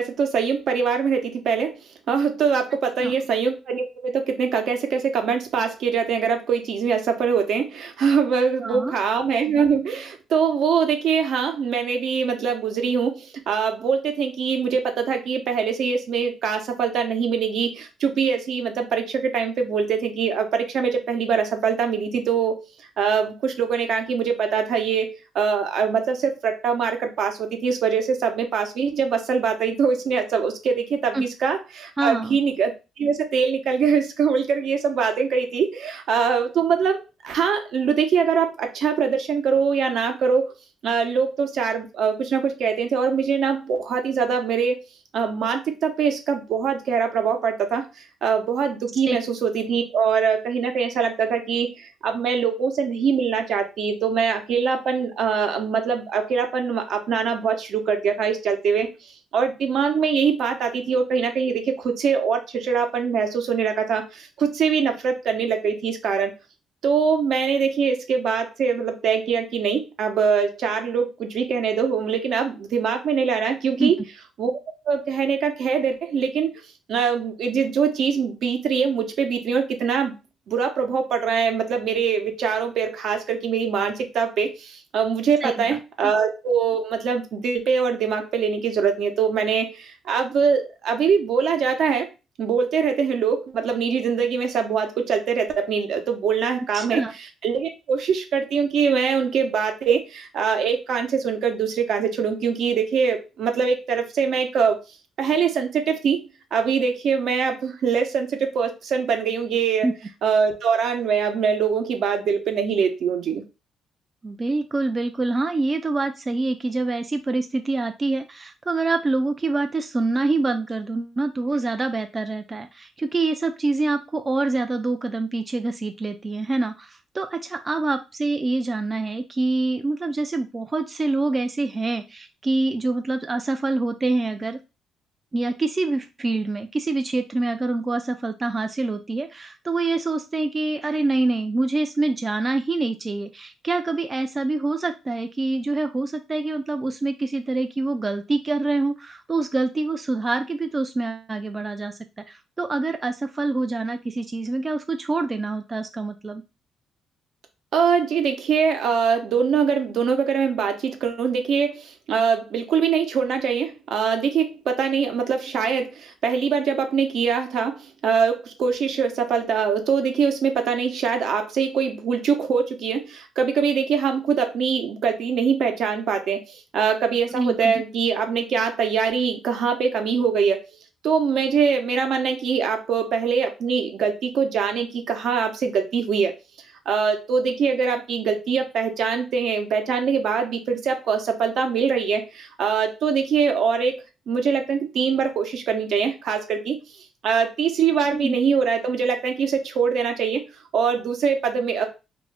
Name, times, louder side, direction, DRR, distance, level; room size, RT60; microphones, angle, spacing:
voice 1, 0.0-1.8 2.1-22.7 23.0-37.0 37.2-40.5 40.8-44.8 45.1-47.8 48.2-58.9 59.3-66.3 66.8-74.0 74.4-74.5 74.9-76.5 76.9-80.1 80.5-92.1 92.4-97.0 97.4-104.8 105.2-106.2 106.5-109.9 110.2-113.4 157.7-180.6 181.0-186.3 186.9-196.8 197.2-200.5 200.7-201.9, right 6 dB, 70° right, 5 dB, 0.8 m, -23 dB
voice 2, 8.6-9.0 31.1-31.3 32.0-32.4 49.1-49.2 73.8-73.9 85.4-86.1 96.6-97.1 109.8-109.9 114.2-134.6 135.3-156.4 177.3-177.8 198.1-198.4, right 3 dB, 30° right, 7 dB, 0.3 m, -26 dB
2.6 x 2.6 x 3.2 m, 0.28 s
cardioid pair, 75°, 0 cm